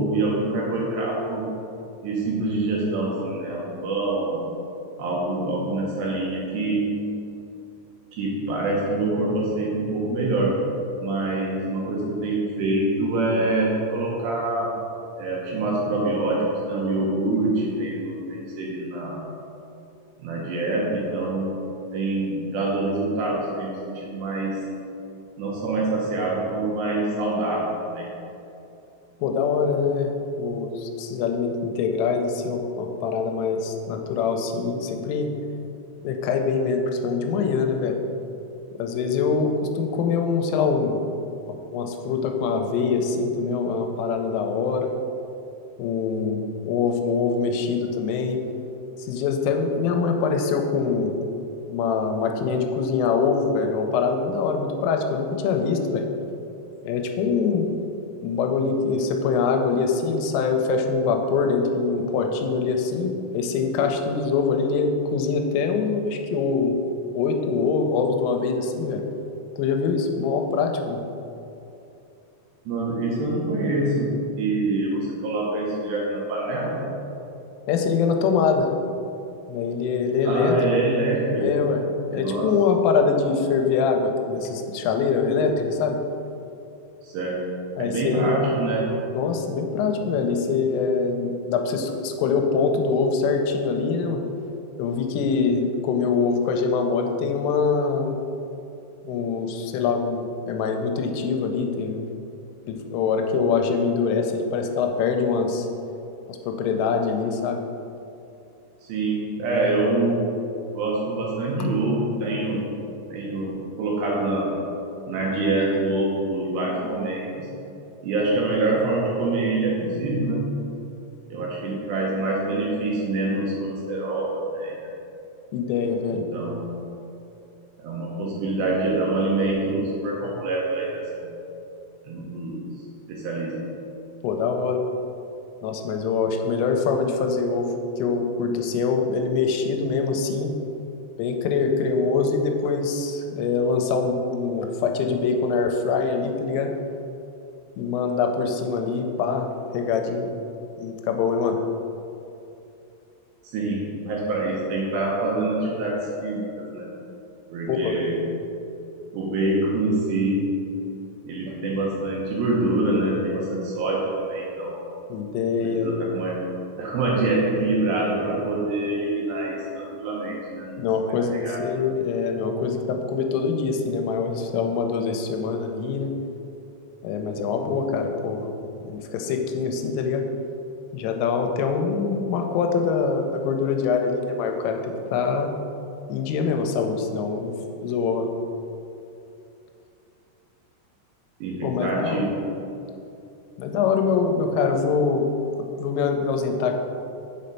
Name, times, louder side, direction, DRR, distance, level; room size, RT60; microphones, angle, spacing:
voice 1, 0.0-1.5 2.0-4.5 5.0-7.0 8.1-10.6 11.0-14.8 15.2-19.2 20.2-21.6 21.9-24.6 25.4-28.1 72.7-76.8 80.3-81.7 82.1-82.5 87.0-87.5 87.8-89.0 108.8-110.3 110.7-112.7 113.1-114.6 115.1-117.5 118.0-120.5 121.3-124.9 126.1-126.7 127.8-131.4 132.0-132.7 133.1-133.6 153.4-156.9 157.5-158.2 159.1-160.5 161.2-164.8 165.6-166.5 166.8-170.8 171.3-171.6 191.4-192.5, right 2 dB, 75° right, -3 dB, 2.7 m, -25 dB
voice 2, 29.2-30.1 30.4-35.3 36.0-38.0 38.8-41.0 41.7-44.9 45.8-48.4 49.0-51.1 51.7-56.1 56.8-57.7 58.2-66.8 67.1-69.0 69.6-71.0 77.7-78.7 79.5-80.6 81.3-81.8 82.1-86.0 87.8-88.4 89.1-94.2 94.8-98.2 99.0-102.0 102.7-105.7 106.5-107.6 125.5-126.2 134.2-134.8 135.6-140.6 141.2-146.7 147.8-149.5 149.7-150.3 150.8-151.6 157.7-157.9 165.1-165.9 170.8-176.1 177.0-178.5 178.8-180.2 180.9-184.8 185.1-185.5 186.1-188.3 191.6-192.3 193.6-195.3 195.8-196.8, left 5 dB, 90° left, 4 dB, 3.2 m, -24 dB
7.1 x 4.3 x 5.3 m, 2.7 s
omnidirectional pair, 5.6 m